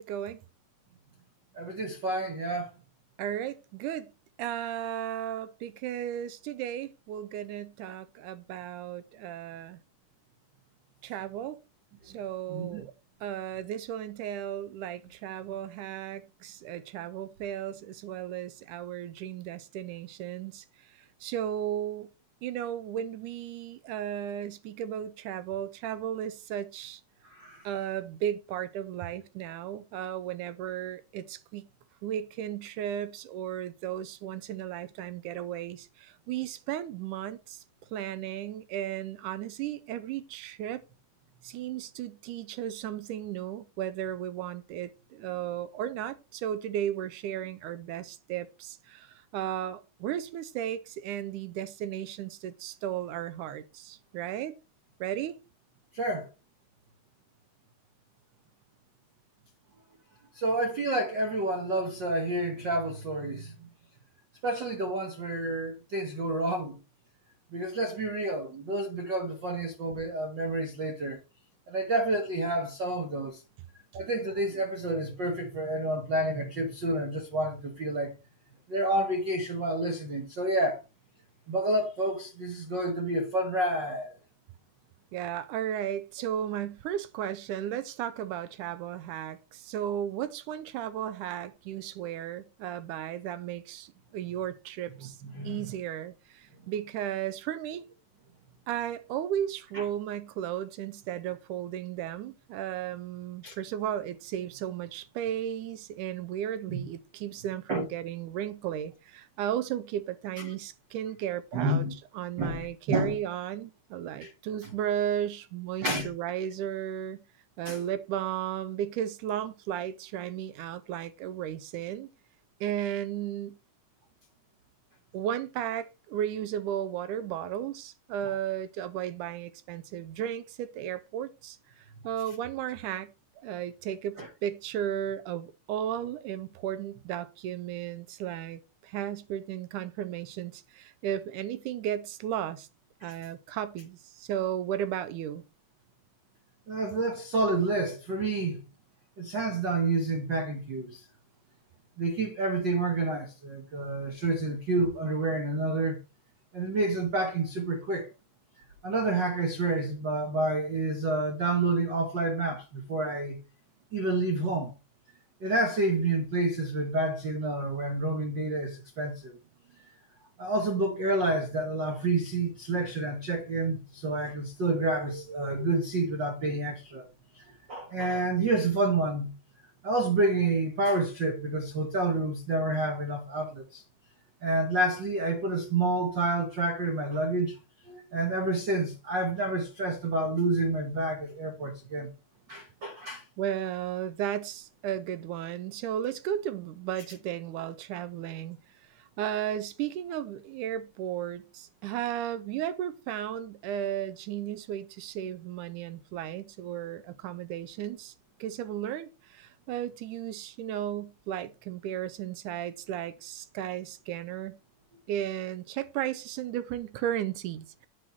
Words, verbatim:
Going. Everything's fine, yeah. All right, good. Uh, because today we're gonna talk about uh, travel. Mhm. So uh, this will entail like travel hacks, uh, travel fails, as well as our dream destinations. So you know, when we uh, speak about travel, travel is such a big part of life now. Uh, whenever it's quick weekend trips or those once in a lifetime getaways, we spend months planning, and honestly, every trip seems to teach us something new, whether we want it uh, or not. So today we're sharing our best tips, uh, worst mistakes, and the destinations that stole our hearts. Right? Ready? Sure. So I feel like everyone loves uh, hearing travel stories, especially the ones where things go wrong. Because let's be real, those become the funniest moment, uh, memories later. And I definitely have some of those. I think today's episode is perfect for anyone planning a trip soon and just wanting to feel like they're on vacation while listening. So yeah, buckle up, folks. This is going to be a fun ride. Yeah, all right. So, my first question, let's talk about travel hacks. So, what's one travel hack you swear uh, by that makes your trips easier? Because for me, I always roll my clothes instead of folding them. Um, first of all, it saves so much space, and weirdly, it keeps them from getting wrinkly. I also keep a tiny skincare pouch on my carry on, like toothbrush, moisturizer, uh, lip balm, because long flights dry me out like a raisin. And one pack reusable water bottles uh, to avoid buying expensive drinks at the airports. Uh, one more hack, uh, take a picture of all important documents like passport and confirmations. If anything gets lost, uh, copies. So, what about you? Uh, that's a solid list. For me, it's hands down using packing cubes. They keep everything organized, like uh, shirts in a cube, underwear in another, and it makes unpacking super quick. Another hack I swear is by, by is uh, downloading offline maps before I even leave home. It has saved me in places with bad signal or when roaming data is expensive. I also book airlines that allow free seat selection at check-in, so I can still grab a s- a good seat without paying extra. And here's a fun one. I also bring a power strip because hotel rooms never have enough outlets. And lastly, I put a small tile tracker in my luggage, and ever since, I've never stressed about losing my bag at airports again. Well, that's a good one. So, let's go to budgeting while traveling. Uh, speaking of airports, have you ever found a genius way to save money on flights or accommodations? Because I've learned uh, to use, you know, flight comparison sites like Skyscanner and check prices in different currencies.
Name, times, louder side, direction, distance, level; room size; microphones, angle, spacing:
voice 1, 0.1-0.4 3.2-4.1 4.4-9.8 11.0-11.6 12.0-12.9 13.2-20.6 21.2-22.1 22.4-27.0 27.6-31.6 32.0-37.6 37.9-40.8 41.4-54.6 55.0-55.4 85.1-95.2 95.4-97.8 98.7-111.9 112.1-117.2 117.6-122.1 122.6-123.6 125.1-131.6 132.0-133.1 133.4-134.2 134.4-142.7 143.0-145.4 193.4-198.6 199.0-208.1 208.4-214.6 215.1-217.9, right 11 dB, 80° right, 2.1 m, -34 dB
voice 2, 1.5-2.7 12.5-12.8 27.3-27.6 55.9-56.3 60.3-63.5 64.4-66.8 67.5-71.2 71.7-73.4 73.9-78.1 78.7-80.8 81.5-84.1 95.3-95.6 99.7-99.8 103.4-103.5 106.7-106.8 107.7-107.8 110.4-110.5 111.5-111.9 112.4-113.1 114.2-114.3 115.8-116.1 117.6-117.8 134.2-134.3 146.7-148.6 149.2-151.0 152.0-156.0 156.5-158.1 158.8-163.4 163.9-164.7 165.4-169.4 170.4-177.1 177.7-179.3 179.8-183.8 184.4-187.5 187.9-192.1 192.5-193.2, right 2 dB, 55° right, 1.2 m, -29 dB
10.0 x 4.8 x 4.2 m
omnidirectional pair, 3.8 m